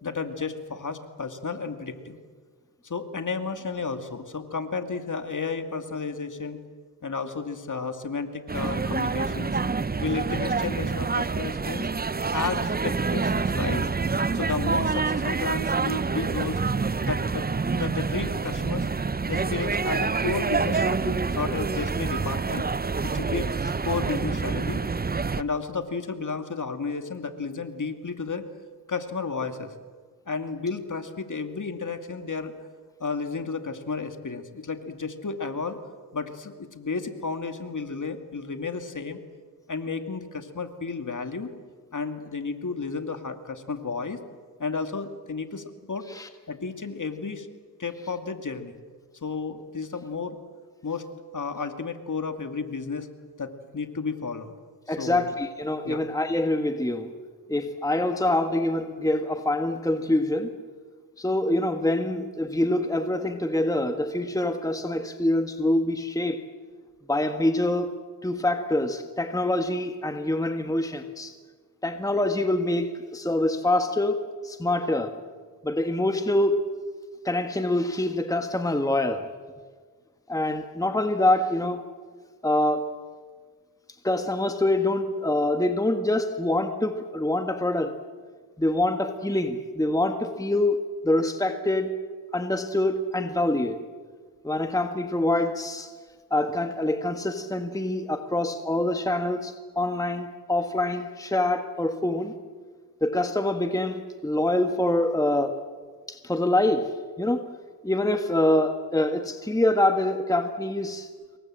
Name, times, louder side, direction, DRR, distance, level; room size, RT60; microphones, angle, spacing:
voice 1, 0.0-2.2 2.8-6.6 7.0-9.6 10.0-11.9 12.3-13.9 14.3-16.6 17.0-18.9 19.3-22.6 23.0-23.5 23.8-24.8 25.4-28.5 28.9-29.7 30.3-32.5 33.0-35.8 36.1-39.2 39.7-41.5 41.9-44.2 44.6-46.1 46.5-47.5 47.8-48.8 49.2-50.4 50.8-51.1 51.3-53.1 53.4-54.5 54.9-55.3 55.8-56.0 57.1-57.2, left 4 dB, 45° left, 7 dB, 2.4 m, -32 dB
sound 1, 8.5-25.4, right 4 dB, 25° right, 0.7 m, -27 dB
voice 2, 54.9-57.1 57.5-60.5 61.2-66.4 67.1-71.3 71.8-75.1 75.6-76.6 77.2-79.2 80.3-81.8 82.4-82.9 84.0-87.9 88.6-91.9 92.3-93.8 94.4-95.9 96.3-102.3 103.0-105.6 106.1-106.9 107.2-107.5 107.8-111.1, left 1 dB, 10° left, 7 dB, 1.6 m, -25 dB
28.0 x 22.5 x 7.7 m, 1.5 s
cardioid pair, 70°, 40 cm